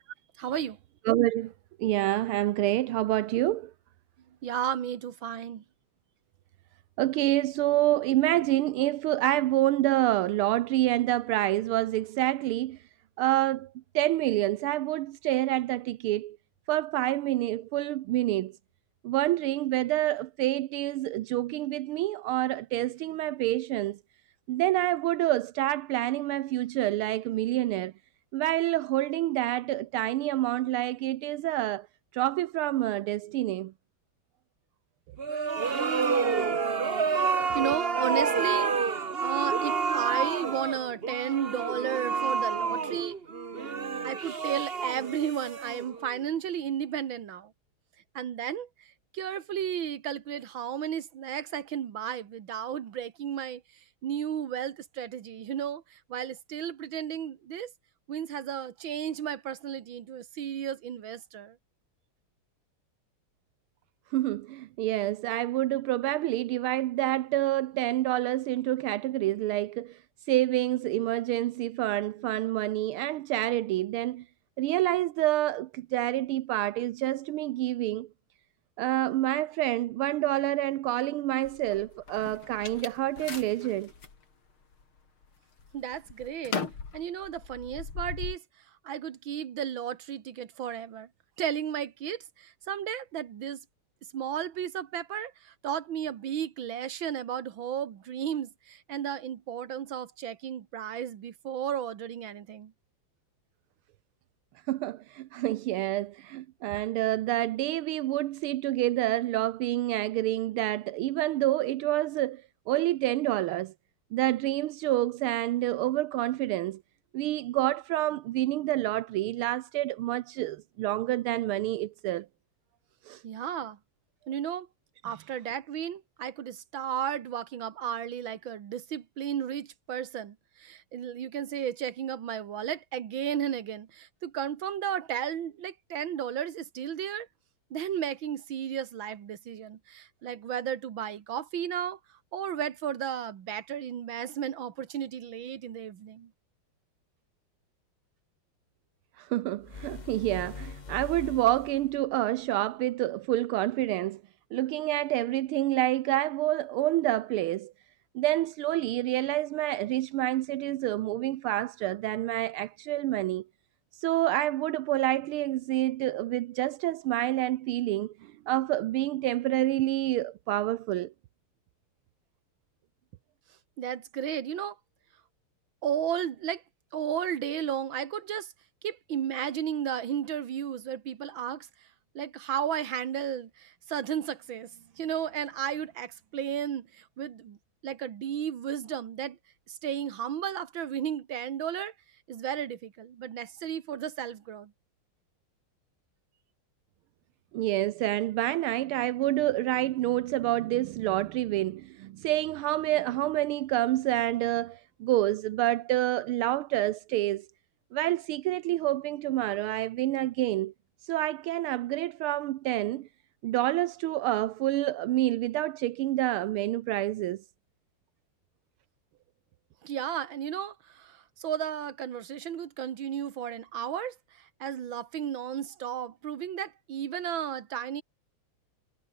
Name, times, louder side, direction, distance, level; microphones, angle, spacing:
voice 1, 0.4-0.8 4.4-5.6 37.1-43.2 44.0-47.5 48.2-48.7 49.1-53.6 54.0-57.7 58.1-61.6 85.7-86.6 86.9-88.4 88.8-91.1 91.4-93.6 94.1-102.7 123.2-123.8 124.3-124.7 125.0-137.3 137.7-142.0 142.3-146.3 173.8-174.8 175.8-176.6 176.9-178.5 178.8-181.7 182.2-187.6 187.8-189.4 189.7-191.9 192.3-194.7 219.8-228.0, right 10 dB, 65° right, 2.1 m, -34 dB
voice 2, 1.1-1.5 1.8-3.7 7.0-12.8 13.2-13.7 13.9-16.4 16.7-18.5 19.0-24.0 24.5-27.9 28.3-31.9 32.1-33.7 64.1-70.0 70.3-74.2 74.6-78.1 78.8-83.9 104.7-112.4 112.7-113.7 114.1-116.8 117.1-122.3 123.1-123.2 149.2-154.2 154.5-157.7 158.1-163.4 163.9-171.1 197.5-207.5 207.9-210.7 211.0-213.1 213.4-217.4, right 15 dB, 85° right, 1.6 m, -28 dB
sound 1, 35.2-46.2, right 5 dB, 35° right, 1.2 m, -29 dB
sound 2, 81.4-84.2 84.7-85.2 85.6-88.4, left 5 dB, 75° left, 4.1 m, -38 dB
The Pulse, 149.6-152.0, left 5 dB, 30° left, 0.8 m, -42 dB
omnidirectional pair, 2.3 m